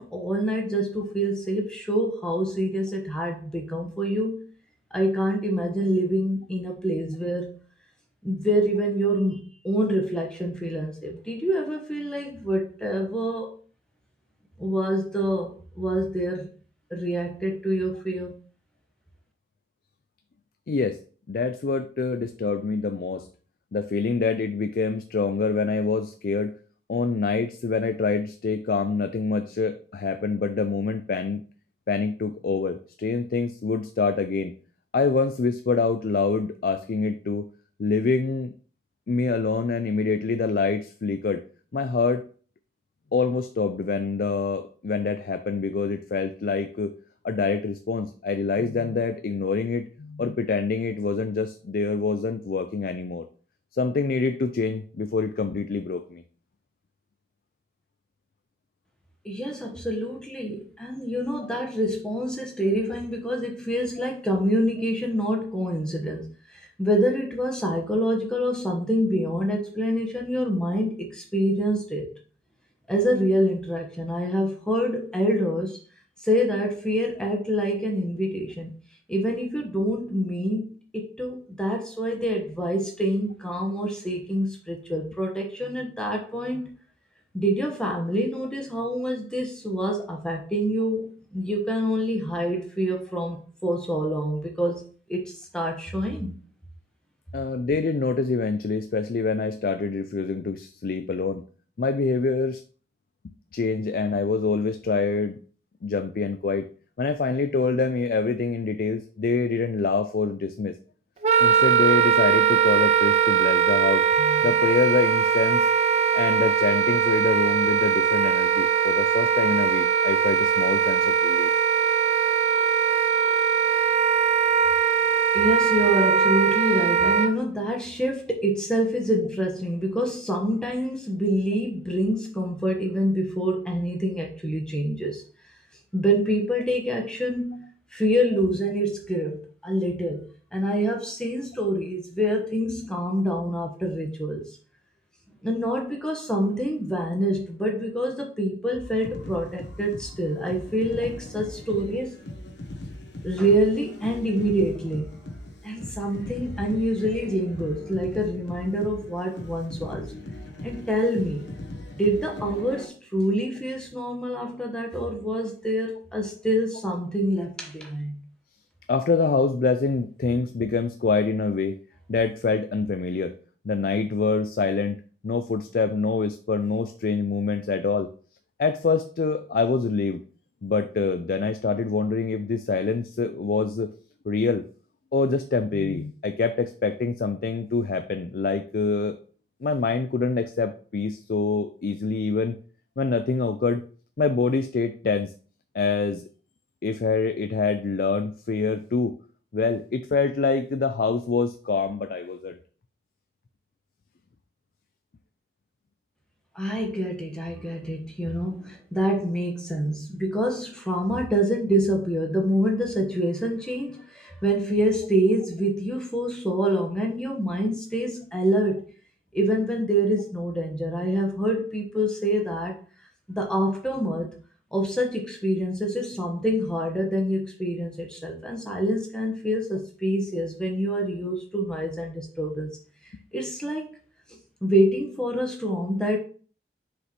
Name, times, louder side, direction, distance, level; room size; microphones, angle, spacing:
voice 1, 0.0-4.4 4.9-7.6 8.2-13.5 14.6-16.5 16.9-18.4 59.2-66.3 66.8-72.1 72.9-75.8 76.2-78.8 79.1-86.7 87.3-96.4 125.3-135.2 135.9-140.2 140.5-144.4 145.4-152.1 153.2-155.1 155.6-160.0 160.6-161.5 161.9-168.2 206.5-218.8 219.3-222.8 223.3-224.3 224.7-232.7 233.3-233.9 234.6-236.2, equal, 5° left, 1.1 m, -26 dB
voice 2, 20.7-21.0 21.3-23.3 23.7-26.5 26.9-31.4 31.9-34.5 34.9-37.4 37.8-38.5 39.1-41.4 41.7-42.2 43.1-46.9 47.2-53.3 53.7-56.2 97.3-101.4 101.8-102.6 103.2-105.4 105.8-106.7 107.0-110.8 111.4-115.7 116.1-121.5 168.9-171.8 172.1-173.3 173.6-178.1 178.6-180.2 180.6-183.9 184.2-184.6 185.1-189.2 189.6-192.6 193.0-193.8 194.2-195.3 195.7-196.2 196.8-199.2 199.5-202.6, left 4 dB, 55° left, 0.4 m, -25 dB
Wind instrument woodwind instrument, 111.2-127.3, right 8 dB, 40° right, 0.4 m, -21 dB
sound 1, 148.7-162.9, left 1 dB, 85° left, 1.1 m, -39 dB
6.4 x 5.0 x 2.9 m
head